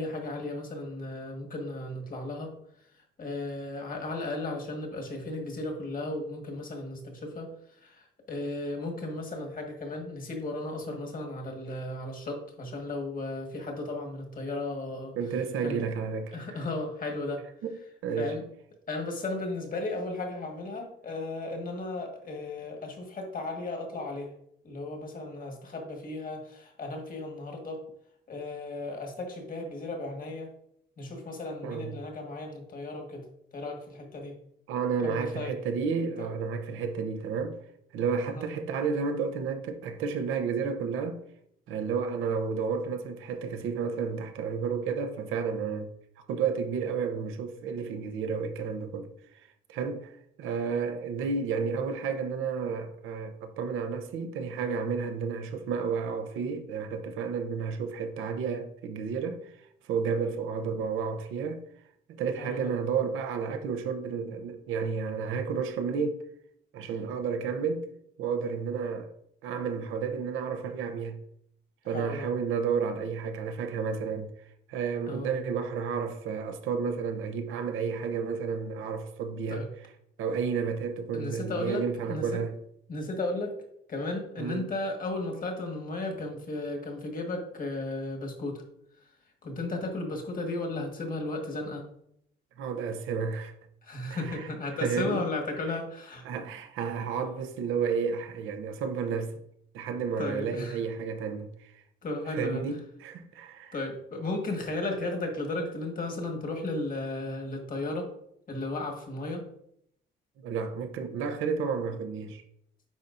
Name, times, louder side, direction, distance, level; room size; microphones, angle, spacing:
voice 1, 0.0-2.5 3.2-7.5 7.8-15.1 15.6-15.9 16.3-17.4 18.2-18.4 18.9-24.3 24.6-27.8 28.3-30.5 31.0-33.3 33.5-34.3 35.0-35.6 36.2-36.3 38.3-38.5 62.4-62.7 71.9-72.3 75.1-75.3 79.5-79.7 81.1-82.4 82.9-83.5 83.9-88.6 89.4-91.9 93.8-96.3 100.2-100.8 102.0-102.6 103.7-108.1 108.5-109.5, left 2 dB, 45° left, 1.6 m, -35 dB
voice 2, 15.2-16.6 17.6-17.8 18.0-18.3 31.6-31.9 34.7-37.6 37.9-41.2 41.7-45.9 46.3-49.1 49.7-59.5 59.8-61.6 62.1-66.2 66.7-67.9 68.2-69.1 69.4-71.2 71.8-74.3 74.7-79.6 80.2-82.5 84.4-84.7 92.6-93.5 94.1-94.5 94.8-95.2 96.2-99.4 99.7-101.8 102.3-103.7 110.4-112.4, right 5 dB, 90° right, 0.7 m, -31 dB
9.9 x 4.2 x 2.6 m
cardioid pair, 90°, 20 cm